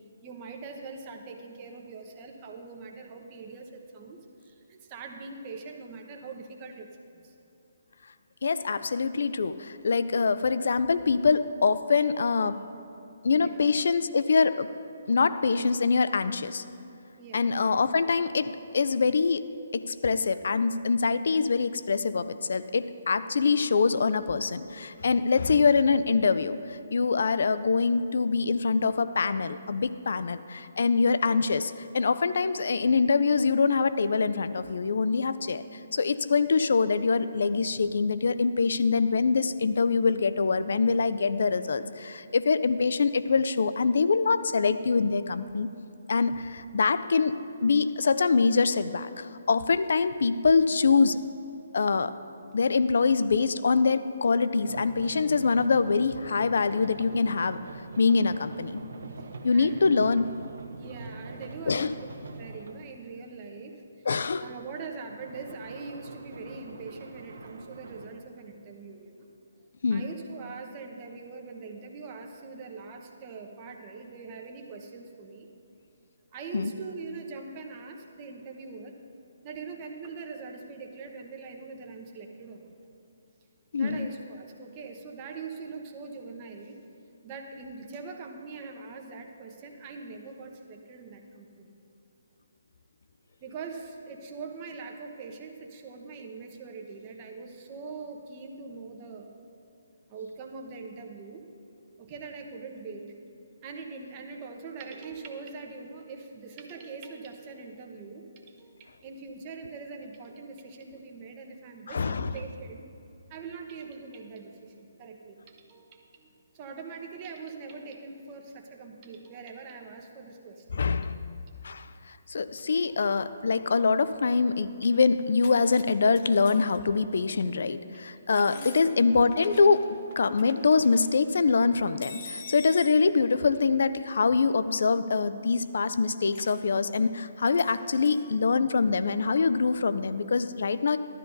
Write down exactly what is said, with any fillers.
You might as well start taking care of yourself, how no matter how tedious it sounds, and start being patient no matter how difficult it sounds. Yes, absolutely true. Like, uh, for example, people often, uh, you know, patience, if you're uh, not patience, then you're anxious. Yeah. And uh, oftentimes it is very expressive, and anxiety is very expressive of itself. It actually shows on a person. And let's say you're in an interview, you are uh, going to be in front of a panel, a big panel, and you're anxious. And oftentimes uh, in interviews, you don't have a table in front of you, you only have chair. So it's going to show that your leg is shaking, that you're impatient, that when this interview will get over, when will I get the results. If you're impatient, it will show, and they will not select you in their company. And that can be such a major setback. Oftentimes people choose uh, their employees based on their qualities, and patience is one of the very high value that you can have being in a company. You need to learn. Yeah, I'll tell you a story where, you know, in real life, uh, what has happened is I used to be very impatient when it comes to the results of an interview, you know. I Hmm. used to ask the interviewer, when the interview asks you the last uh, part, right, do you have any questions for me? I used to, Hmm. you know, jump and ask the interviewer that, you know, when will the results be declared? When will I know whether I'm selected or not? That I used to ask. Okay, so that used to look so juvenile that in whichever company I have asked that question, I never got selected in that company because it showed my lack of patience. It showed my immaturity that I was so keen to know the outcome of the interview, okay, that I couldn't wait. And it and it also directly shows that, you know, if this is the case with just an interview, in future if there is an important decision to be made and if I'm this impatient, I will not be able to make that decision correctly. So automatically I was never taken for such a company wherever I have asked for this question. So see, uh, like a lot of time, e- even you as an adult learn how to be patient, right? Uh, it is important to commit those mistakes and learn from them. So it is a really beautiful thing that how you observed uh, these past mistakes of yours, and how you actually learn from them, and how you grew from them. Because right now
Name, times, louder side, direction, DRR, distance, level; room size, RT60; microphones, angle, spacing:
voice 1, 0.2-7.3 13.3-13.7 17.2-17.5 23.5-23.6 59.5-59.8 60.8-61.9 62.4-64.1 64.4-69.3 69.9-75.5 76.3-79.0 79.4-82.7 83.8-86.8 87.2-91.7 93.4-99.3 100.1-101.4 102.0-103.1 103.6-112.8 113.3-121.1 122.6-122.7 128.4-129.0, right 4 dB, 30° right, 2 dB, 1.1 m, -42 dB
voice 2, 8.4-12.6 13.2-14.7 15.1-16.6 17.3-19.4 19.7-45.7 46.1-47.4 47.6-51.2 51.7-52.1 52.5-57.6 58.0-58.8 59.4-60.3 61.7-61.9 64.1-64.5 69.8-70.0 76.5-76.7 83.7-84.1 111.9-112.4 120.7-121.2 121.6-141.0, left 4 dB, 65° left, 13 dB, 0.4 m, -24 dB
sound 1, 54.6-62.8 65.0-68.1, right 3 dB, 65° right, 0.9 m, -44 dB
sound 2, 125.1-125.8 126.1-126.8 127.3-127.5 128.3-129.8 130.1-131.1 132.0-133.0 136.3-136.6 137.5-137.7 138.0-138.2, left 4 dB, 45° left, 1.1 m, -45 dB
14.5 x 12.5 x 2.7 m, 2.9 s
figure-of-eight pair, 145°, 0 cm